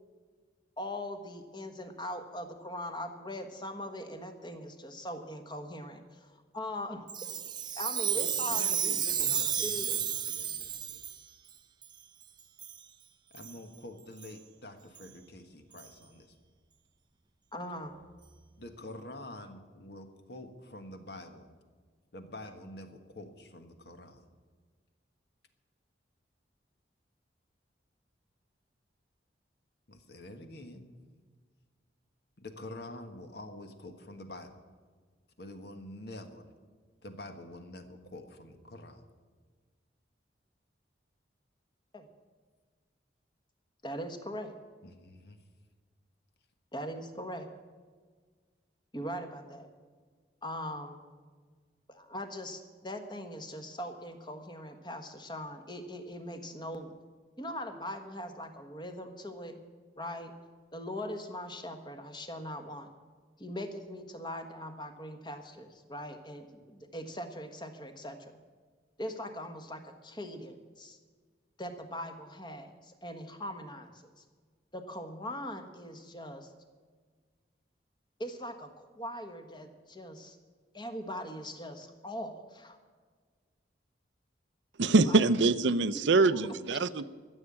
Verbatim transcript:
all the ins and out of the Quran. I've read some of it, and that thing is just so incoherent. Um, I mean, it's hard to read. I'm going to quote the late Doctor Frederick Casey Price on this. Uh-huh. The Quran will quote from the Bible. The Bible never quotes from the Quran. I'll say that again. The Quran will always quote from the Bible, but it will never, the Bible will never quote from the Quran. That is correct. Mm-hmm. That is correct. You're right about that. Um, I just, that thing is just so incoherent, Pastor Sean. It, it, it makes no, you know how the Bible has like a rhythm to it, right? The Lord is my shepherd, I shall not want. He maketh me to lie down by green pastures, right? And et cetera, et cetera, et cetera. There's like almost like a cadence that the Bible has, and it harmonizes. The Quran is just, it's like a choir that just, everybody is just off. And there's some insurgents. That's what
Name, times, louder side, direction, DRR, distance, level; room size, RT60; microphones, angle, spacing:
voice 1, 0.8-6.3 6.5-7.4 7.7-10.0 17.5-17.9 41.9-42.1 43.8-44.5 46.7-47.5 48.9-49.7 50.4-51.0 51.9-56.9 57.4-59.6 60.0-60.3 60.7-62.9 63.4-68.3 69.0-71.0 71.6-74.2 74.7-76.5 78.2-80.4 80.7-82.8 85.0-85.2 85.9-86.0 86.3-86.4 86.7-86.8, left 1 dB, 25° left, 6 dB, 1.3 m, -41 dB
Chime, 7.1-11.2 11.8-11.9 12.6-12.8 13.4-13.5 14.2-14.3 15.0-15.1 15.8-15.9, right 9 dB, 25° right, 0.6 m, -32 dB
voice 2, 8.1-11.0 13.3-16.3 18.6-21.5 22.1-24.2 29.9-30.9 32.4-34.6 35.4-36.5 37.0-39.0 44.8-45.4, left 1 dB, 60° left, 7 dB, 1.5 m, -47 dB
voice 3, 84.8-87.0, right 3 dB, 75° right, 14 dB, 0.6 m, -24 dB
14.0 x 7.4 x 9.8 m, 1.5 s
head